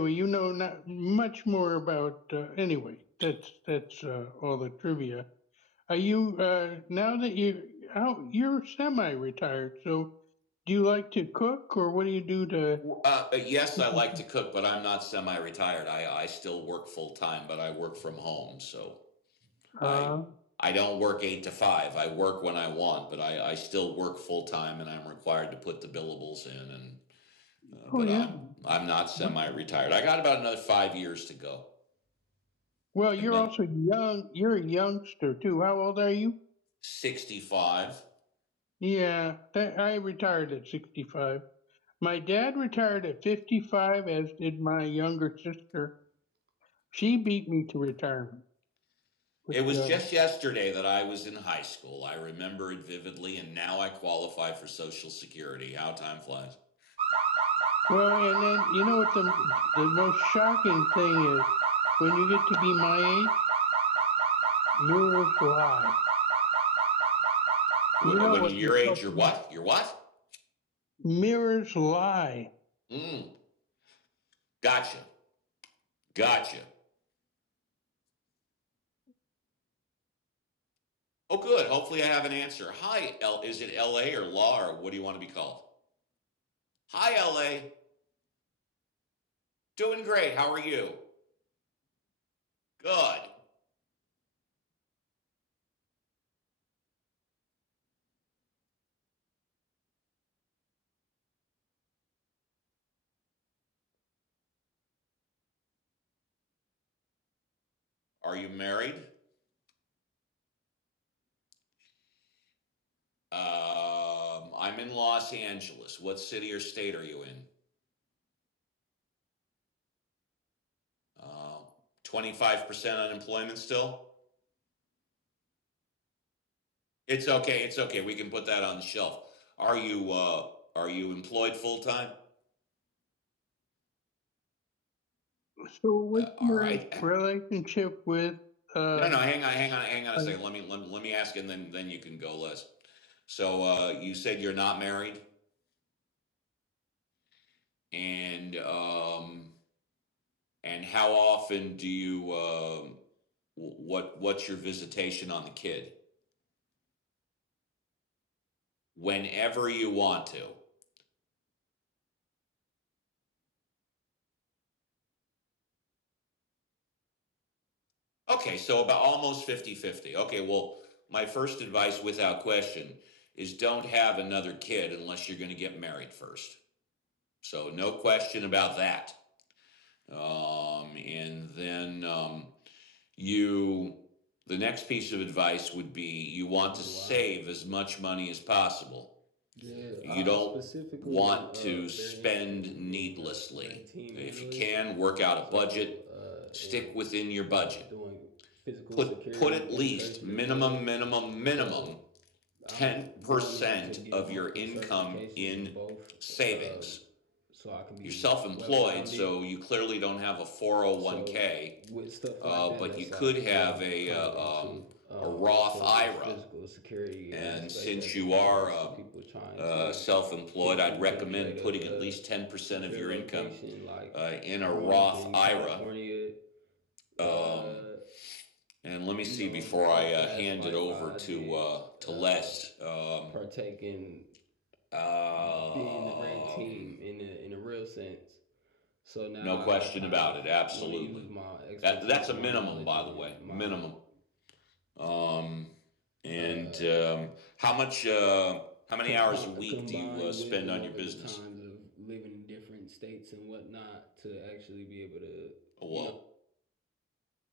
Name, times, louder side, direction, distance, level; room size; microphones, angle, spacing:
voice 1, 0.0-3.0 3.2-3.3 3.7-5.2 5.9-10.1 10.7-12.8 13.9-14.2 19.7-20.3 27.7-28.5 29.2-29.3 32.9-36.4 38.8-41.4 42.0-45.9 46.9-48.4 49.5-50.0 57.9-61.4 62.0-63.3 64.8-65.9 68.0-69.3 71.0-72.5 135.6-138.4 138.7-139.1 140.2-140.4, left 4 dB, 40° left, 0.3 m, -29 dB
voice 2, 12.8-18.9 19.8-20.1 20.6-27.0 27.7-28.4 28.6-31.6 33.2-33.4 36.8-38.0 49.5-56.5 68.0-69.9 72.9-73.3 74.6-75.0 76.2-76.6 81.3-85.5 86.9-87.7 89.8-90.9 92.8-93.3 108.2-109.0 113.3-117.4 121.2-121.6 122.0-123.9 127.1-129.2 129.6-130.5 130.7-132.1 136.1-137.0 138.9-142.6 143.3-145.2 147.9-149.5 150.6-153.0 153.6-155.9 159.0-160.5 168.3-170.7 171.1-172.9 173.4-176.5 177.4-179.0 180.1-182.5 183.2-183.9 184.5-189.0 190.0-190.5 191.0-193.8 194.2-195.9 196.5-197.8 199.0-199.1 199.3-201.8 202.7-205.7 206.2-207.0 208.0-211.7 212.4-214.8 215.2-216.3 217.3-219.0 219.6-223.5 224.1-225.8 227.2-227.6 228.2-228.4 228.8-233.3 234.9-236.6 239.4-241.2 241.8-243.9 245.0-245.7 246.2-247.3 247.6-248.6 248.9-251.4 255.8-256.1, left 4 dB, 60° left, 0.9 m, -30 dB
sound 1, 57.0-68.4, right 6 dB, 35° right, 0.7 m, -27 dB
voice 3, 186.7-187.2 189.6-194.6 195.5-197.0 197.5-198.3 198.7-200.8 201.6-201.9 202.6-207.0 207.5-209.3 211.0-211.4 211.8-218.7 219.0-220.0 220.6-222.2 222.6-224.1 224.6-226.4 227.1-228.1 229.2-231.6 232.0-232.6 233.3-234.3 235.4-238.4 239.1-240.3 240.7-243.9 246.4-247.0 249.0-255.6 255.9-256.1, right 2 dB, 60° right, 1.0 m, -41 dB
8.5 x 7.2 x 4.1 m
head